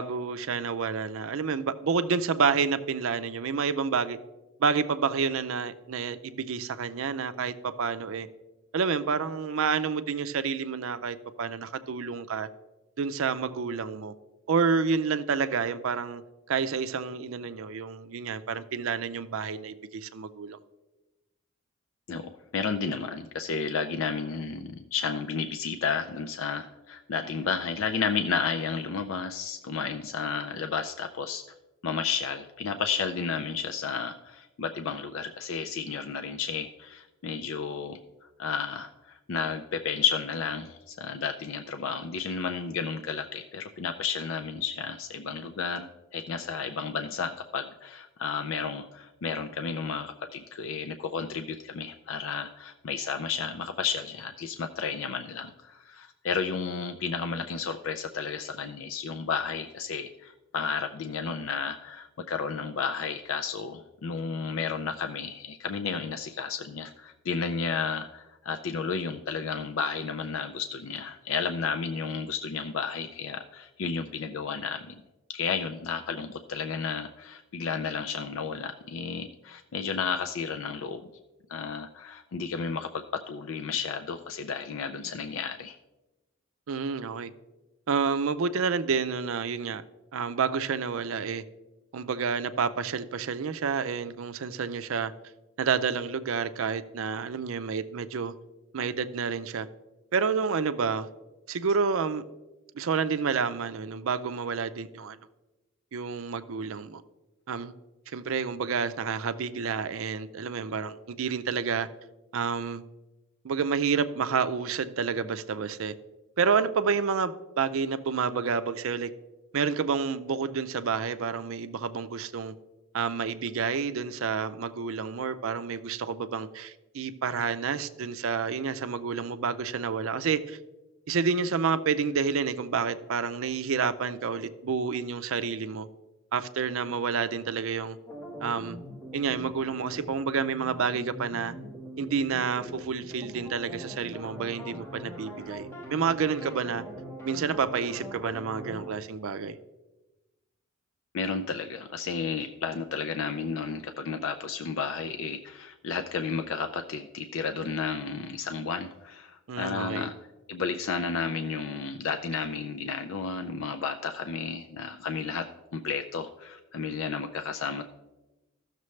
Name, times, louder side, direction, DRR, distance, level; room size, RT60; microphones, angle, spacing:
voice 1, 0.0-4.2 4.6-8.3 8.7-12.5 13.0-14.1 14.5-16.2 16.5-20.6 86.7-87.3 87.9-89.8 90.1-91.4 91.9-95.1 95.6-98.3 98.7-99.7 100.1-101.1 101.5-102.2 102.7-105.2 105.9-107.0 107.5-107.7 108.1-111.9 112.3-112.8 113.4-115.9 116.4-119.1 119.5-122.5 122.9-130.6 131.1-135.9 136.3-138.0 138.4-138.8 139.1-141.6 142.0-146.8 147.2-149.6 159.5-160.1, right 5 dB, 75° right, 12 dB, 0.5 m, -29 dB
voice 2, 22.1-31.4 31.8-38.0 38.4-75.0 75.3-81.1 81.5-85.8 151.1-160.1 160.5-165.5 165.7-167.8, left 5 dB, 70° left, 6 dB, 0.4 m, -32 dB
sound 1, 138.1-148.9, right 1 dB, 10° left, 1.4 m, -42 dB
14.0 x 6.6 x 3.2 m, 1.1 s
head